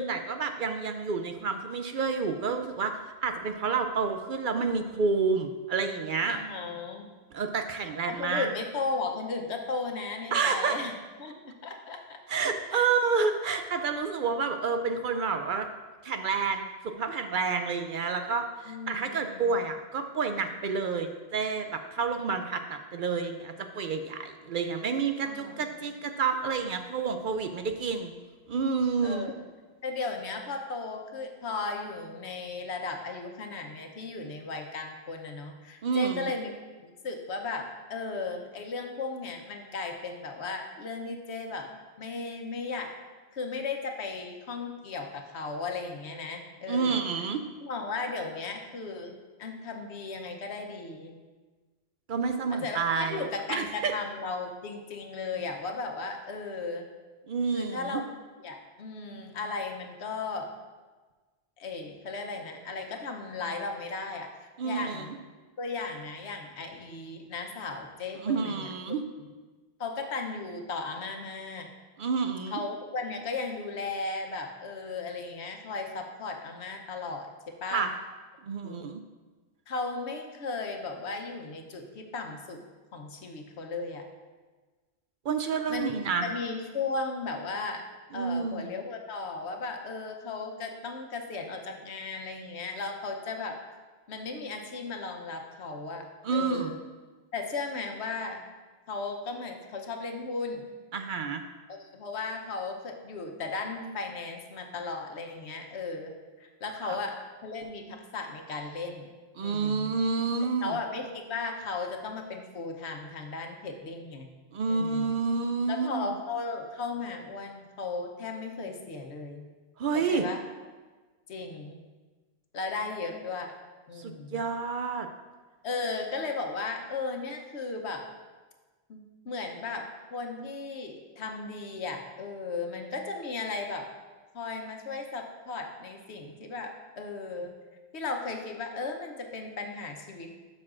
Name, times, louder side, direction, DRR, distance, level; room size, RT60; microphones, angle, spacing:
voice 1, 0.0-6.4 7.3-8.5 10.3-10.8 12.3-15.7 16.0-28.1 28.5-29.3 35.8-36.3 46.7-47.4 52.1-53.9 57.3-58.0 64.6-65.1 68.2-69.0 72.0-72.6 77.7-77.9 78.4-79.0 85.2-86.3 88.1-88.7 96.2-96.7 100.9-101.4 106.9-107.0 109.4-110.8 114.5-116.1 119.8-120.3 124.0-125.1, right 5 dB, 60° right, 7 dB, 0.6 m, -29 dB
voice 2, 6.3-7.1 8.1-12.2 12.7-12.9 18.7-19.6 25.2-25.9 29.0-29.5 29.8-36.5 36.8-41.7 42.0-42.9 43.3-47.0 47.6-51.2 52.6-56.9 57.5-58.0 58.4-60.5 61.6-64.3 64.6-65.1 65.6-68.7 69.8-71.7 72.5-77.3 77.6-77.9 78.6-78.8 79.7-82.6 82.9-84.0 85.7-87.8 88.1-93.6 94.1-96.8 97.3-98.4 98.9-100.6 101.7-106.1 106.4-109.1 109.4-109.9 110.6-114.3 114.7-115.2 115.7-119.5 120.1-120.4 121.3-121.8 122.5-123.5 123.9-124.4 125.6-128.1 128.9-133.9 134.3-137.5 137.9-140.3, left 4 dB, 90° left, 4 dB, 1.2 m, -36 dB
11.5 x 6.5 x 2.5 m, 1.3 s
omnidirectional pair, 1.1 m